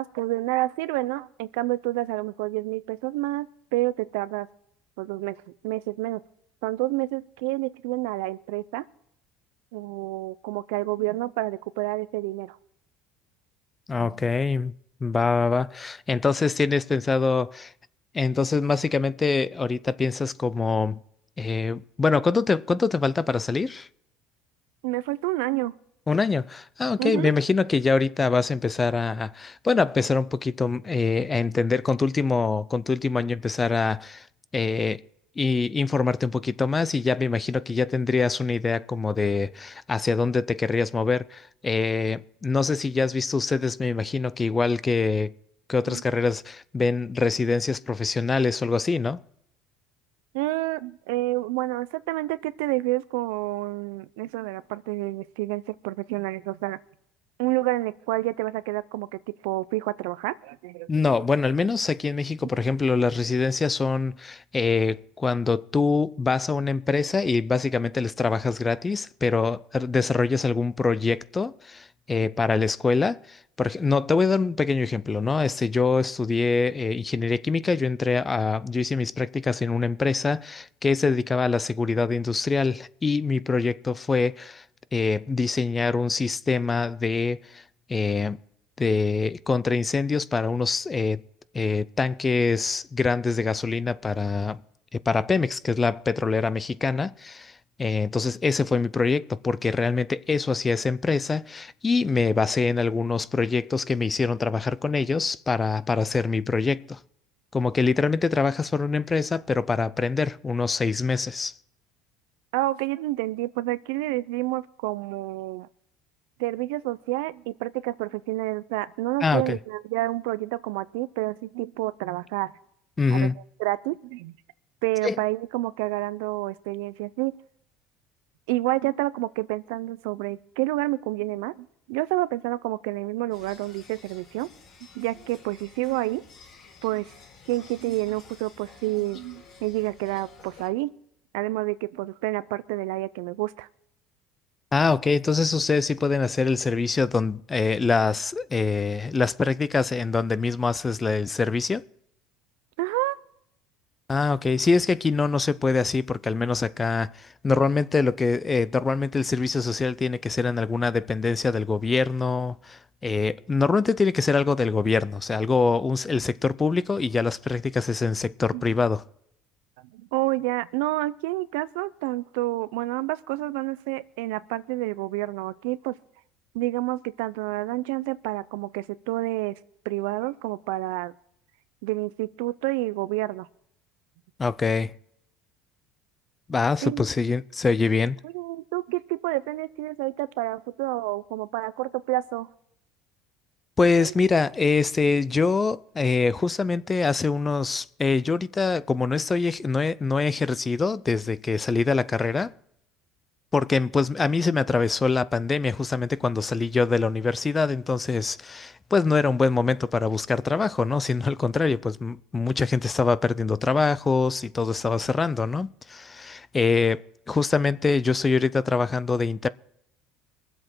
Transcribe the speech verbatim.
pues de nada sirve, ¿no? En cambio tú das a lo mejor diez mil pesos más, pero te tardas pues dos meses, meses menos. Son dos meses que le sirven a la empresa o como que al gobierno para recuperar ese dinero. Ok, va, va, va. Entonces tienes pensado, entonces básicamente ahorita piensas como, eh, bueno, ¿cuánto te, cuánto te falta para salir? Me falta un año. Un año. Ah, ok. Me Ujú. imagino que ya ahorita vas a empezar a, bueno, a empezar un poquito eh, a entender con tu último, con tu último año empezar a eh, y informarte un poquito más y ya me imagino que ya tendrías una idea como de hacia dónde te querrías mover. Eh, no sé si ya has visto ustedes, me imagino que igual que, que otras carreras ven residencias profesionales o algo así, ¿no? Mm, eh, bueno, exactamente qué te refieres con eso de la parte de residencias profesionales, o sea, un lugar en el cual ya te vas a quedar como que tipo fijo a trabajar. No, bueno, al menos aquí en México, por ejemplo, las residencias son eh, cuando tú vas a una empresa y básicamente les trabajas gratis, pero r- desarrollas algún proyecto eh, para la escuela. Por ej- no, te voy a dar un pequeño ejemplo, ¿no? Este, yo estudié eh, ingeniería química, yo entré a, yo hice mis prácticas en una empresa que se dedicaba a la seguridad industrial y mi proyecto fue eh, diseñar un sistema de, eh, de contraincendios para unos eh, eh, tanques grandes de gasolina para, eh, para Pemex, que es la petrolera mexicana. Eh, entonces, ese fue mi proyecto, porque realmente eso hacía esa empresa y me basé en algunos proyectos que me hicieron trabajar con ellos para, para hacer mi proyecto. Como que literalmente trabajas para una empresa, pero para aprender unos seis meses. Ah, ok, ya te entendí. Pues aquí le decimos como servicio social y prácticas profesionales. O sea, no nos Ah, pueden ok. desarrollar un proyecto como a ti, pero sí tipo trabajar a Ujú. veces gratis, pero Sí. para ir como que agarrando experiencia, sí. Igual ya estaba como que pensando sobre qué lugar me conviene más. Yo estaba pensando como que en el mismo lugar donde hice servicio, ya que pues si sigo ahí, pues quien quite y en un futuro pues sí me llega a quedar pues ahí. Además de que pues estoy en la parte del área que me gusta. Ah, ok. Entonces ustedes sí pueden hacer el servicio donde las, eh, las prácticas en donde mismo haces la- el servicio. Ajá. Ah, ok. Sí, es que aquí no, no se puede así porque al menos acá normalmente lo que eh, normalmente el servicio social tiene que ser en alguna dependencia del gobierno. Eh, normalmente tiene que ser algo del gobierno, o sea, algo un- el sector público y ya las prácticas es en sector privado. O ya, no, aquí en mi caso, tanto, bueno, ambas cosas van a ser en la parte del gobierno. Aquí, pues, digamos que tanto nos dan chance para como que sectores privados como para del instituto y gobierno. Ok. Va, se, pues, Y, se, se oye bien. oye, ¿tú qué tipo de planes tienes ahorita para futuro o como para corto plazo? Pues mira, este, yo eh, justamente hace unos, eh, yo ahorita como no estoy, ej- no he, no he ejercido desde que salí de la carrera, porque pues a mí se me atravesó la pandemia justamente cuando salí yo de la universidad, entonces pues no era un buen momento para buscar trabajo, ¿no? Sino al contrario, pues m- mucha gente estaba perdiendo trabajos y todo estaba cerrando, ¿no? Eh, justamente yo estoy ahorita trabajando de intérprete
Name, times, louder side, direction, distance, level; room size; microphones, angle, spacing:
voice 1, 0.0-4.5 5.0-5.4 5.6-6.2 6.6-8.8 9.7-12.6 14.0-14.1 24.8-25.7 27.0-27.3 45.9-46.0 50.3-56.8 57.4-59.1 59.4-60.9 112.5-115.7 116.4-122.5 123.1-123.3 123.6-124.3 124.8-127.3 128.5-134.5 134.9-136.2 136.8-137.1 137.5-140.9 141.3-143.7 152.8-153.2 168.5-168.6 169.9-176.0 176.5-179.6 179.9-181.1 181.8-183.5 186.8-187.0 188.2-192.5 194.0-194.1, right 19 dB, 90° right, 0.5 m, -29 dB
voice 2, 13.9-14.7 15.0-17.7 18.1-21.0 21.4-23.9 26.1-34.3 34.5-35.0 35.4-45.3 45.7-49.2 60.9-84.6 84.9-87.6 87.9-88.4 88.8-91.2 91.5-94.6 94.9-97.5 97.8-107.0 107.5-111.5 119.2-119.6 123.0-123.3 125.0-125.2 144.7-151.8 154.1-169.0 184.4-184.9 186.5-188.2 193.8-202.5 203.5-219.5, left 4 dB, 20° left, 0.5 m, -24 dB
sound 1, 133.3-140.7, left 5 dB, 55° left, 4.0 m, -51 dB
22.5 x 7.8 x 4.5 m
cardioid pair, 120°, 0 cm